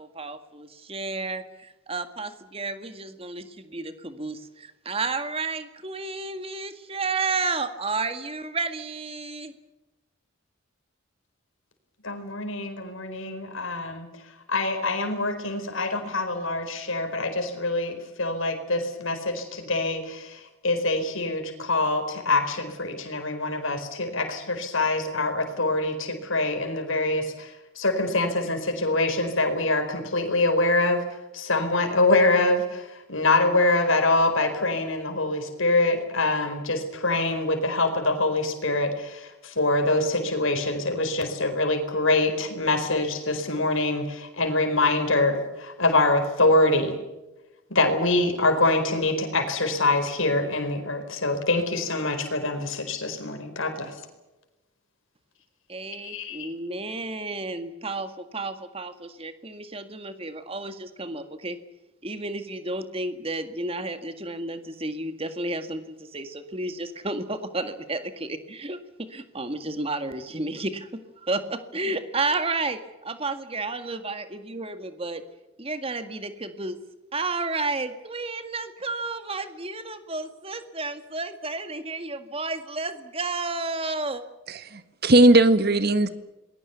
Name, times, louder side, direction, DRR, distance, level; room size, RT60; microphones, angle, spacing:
voice 1, 0.0-9.5 55.7-61.6 62.0-75.2 75.6-76.8 77.1-84.2, right 3 dB, 25° right, 9 dB, 1.8 m, -32 dB
voice 2, 12.0-14.1 14.5-31.0 31.3-47.0 47.7-53.9 56.0-56.5, left 2 dB, 70° left, 6 dB, 4.5 m, -25 dB
voice 3, 84.5-86.1, right 2 dB, 50° right, 11 dB, 1.6 m, -18 dB
28.0 x 21.0 x 7.0 m, 1.0 s
head